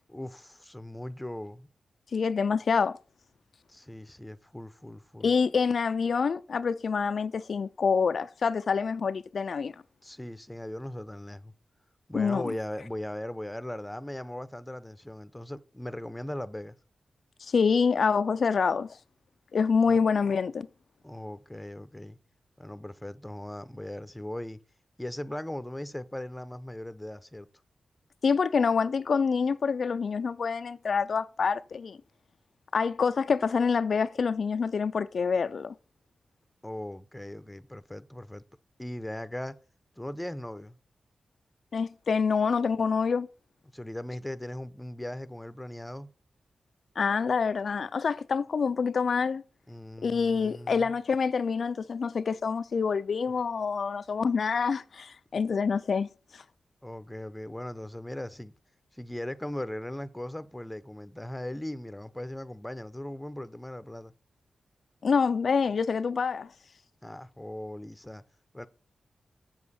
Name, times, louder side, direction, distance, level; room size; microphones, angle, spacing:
voice 1, 0.1-1.7 3.7-5.3 10.0-11.5 12.1-16.8 19.9-20.0 21.0-22.2 22.6-24.6 25.0-27.5 36.6-38.4 38.8-39.6 40.0-40.8 43.7-46.1 49.7-50.9 56.8-58.5 58.9-64.1 67.0-68.2 68.5-68.7, left 1 dB, 10° left, 0.6 m, -39 dB
voice 2, 2.1-3.0 5.2-9.7 12.1-12.5 17.4-19.0 19.5-20.7 28.2-32.0 32.7-35.7 41.7-43.3 47.0-49.4 50.0-56.4 65.0-66.5, left 5 dB, 70° left, 0.3 m, -26 dB
7.6 x 7.2 x 4.2 m
cardioid pair, 55°, 0 cm